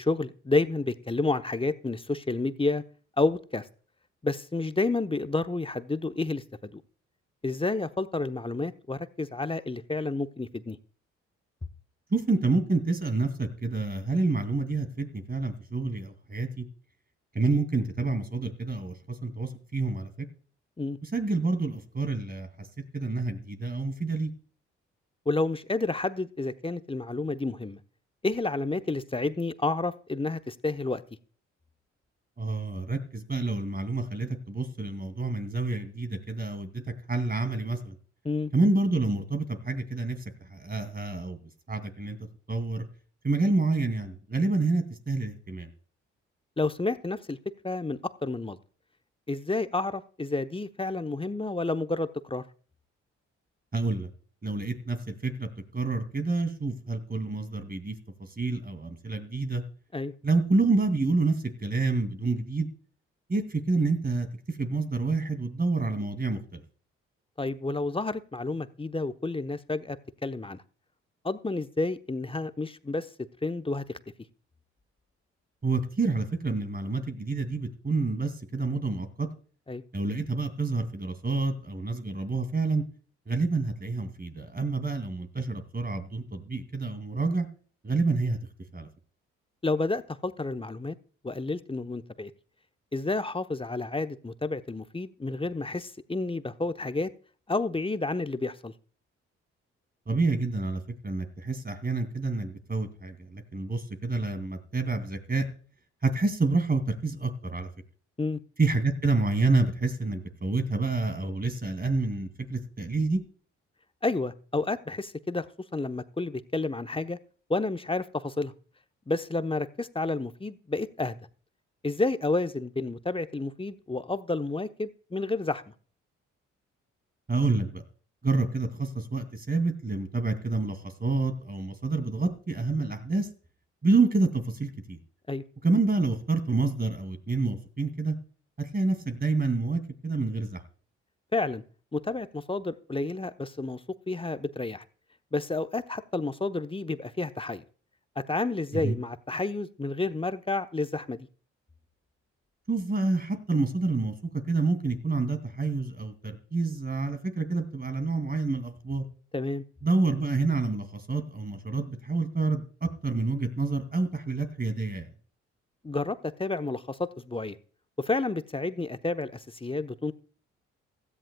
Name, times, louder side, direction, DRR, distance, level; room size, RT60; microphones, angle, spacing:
voice 1, 0.0-2.8 3.2-3.6 4.2-6.8 7.4-10.8 20.8-21.0 25.3-27.8 28.2-31.0 38.2-38.5 46.6-47.4 47.6-48.6 49.3-52.4 59.9-60.1 67.4-70.0 70.2-70.6 71.2-73.1 73.4-73.8 79.7-79.8 89.6-91.0 91.2-92.3 92.9-97.1 97.5-98.7 108.2-108.4 114.0-115.5 115.7-117.2 117.5-118.5 119.1-121.2 121.8-125.7 135.3-135.4 141.3-141.6 141.9-143.8 144.1-144.8 145.3-147.6 148.2-151.3 159.3-159.6 165.8-167.6 168.0-170.1, left 3 dB, 15° left, 10 dB, 1.0 m, -30 dB
voice 2, 12.1-16.7 17.3-18.9 19.2-20.3 21.1-22.7 22.9-24.3 32.4-36.8 37.1-37.9 38.5-40.2 40.5-41.4 41.7-42.2 42.5-42.9 43.2-45.7 53.7-54.1 54.4-58.0 58.4-59.6 60.2-62.7 63.3-66.6 75.6-79.3 79.9-82.8 83.3-87.5 87.8-88.4 88.7-88.9 100.1-105.5 106.0-107.7 108.6-113.2 127.3-127.8 128.2-133.3 133.8-135.0 135.6-138.1 138.6-140.6 148.8-148.9 152.7-159.0 159.8-165.1, right 3 dB, 25° right, 8 dB, 2.7 m, -28 dB
16.5 x 13.5 x 2.3 m, 0.42 s
hypercardioid pair, 40°, 34 cm